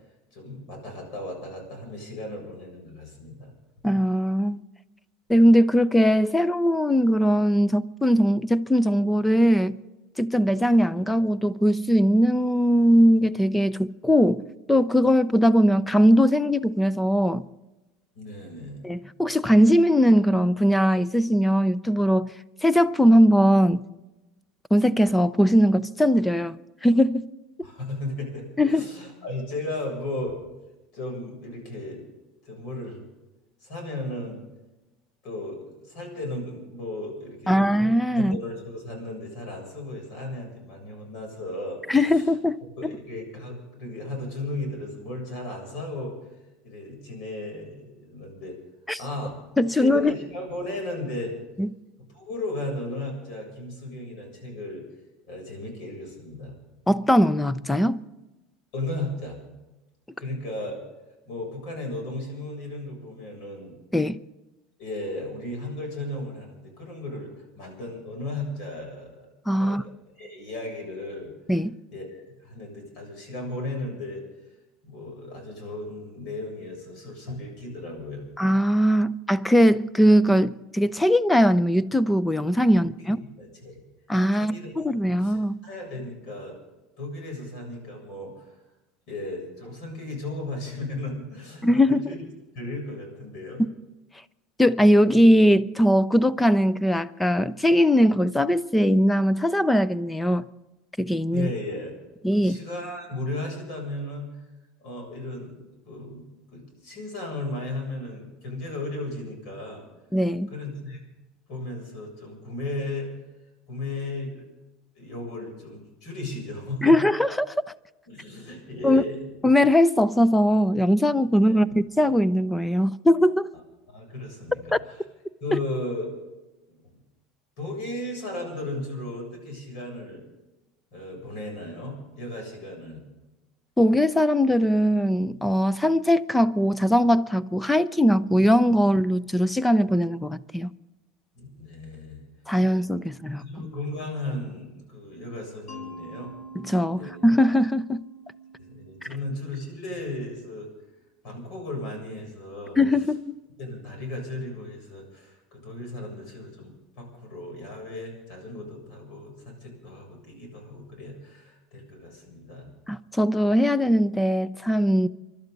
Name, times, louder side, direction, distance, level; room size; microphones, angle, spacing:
voice 1, 0.3-3.5 18.2-18.8 27.6-30.4 30.9-32.0 32.4-33.0 33.6-34.4 35.2-37.7 38.2-42.3 42.8-46.2 46.6-48.6 49.0-49.4 49.7-51.3 52.0-54.8 55.3-56.6 58.7-59.4 60.2-60.8 61.3-63.8 64.8-69.3 69.6-69.9 70.2-71.3 71.9-74.2 74.8-78.3 83.0-83.8 84.3-84.9 85.2-86.6 87.0-88.6 89.1-92.2 92.5-93.6 101.3-101.9 102.3-104.3 104.8-106.2 106.5-109.9 110.5-111.0 111.5-113.1 113.7-114.4 115.0-117.0 118.1-119.3 121.5-121.6 123.9-125.1 125.4-126.0 127.6-130.2 130.9-133.0 141.4-142.3 143.4-146.3 146.9-147.1 148.6-150.7 151.2-152.8 153.6-162.7, left 2 dB, 60° left, 7.4 m, -35 dB
voice 2, 3.8-4.6 5.3-9.7 10.2-14.4 14.7-17.4 18.8-22.3 22.6-23.8 24.7-27.3 28.6-28.9 37.5-38.4 41.9-42.9 48.9-49.0 49.6-50.1 51.6-51.7 56.9-58.0 63.9-64.2 69.5-69.8 71.5-71.7 78.4-83.2 84.1-85.6 91.6-92.1 94.6-100.4 101.0-101.5 102.2-102.6 110.1-110.5 116.8-117.5 118.8-119.0 119.4-123.5 124.7-124.8 133.8-140.7 142.5-143.4 146.6-148.0 152.8-153.3 162.9-165.1, equal, 5° left, 0.5 m, -20 dB
Mallet percussion, 145.7-150.4, right 1 dB, 40° left, 2.2 m, -45 dB
29.5 x 12.0 x 4.0 m
supercardioid pair, 140°, 0 cm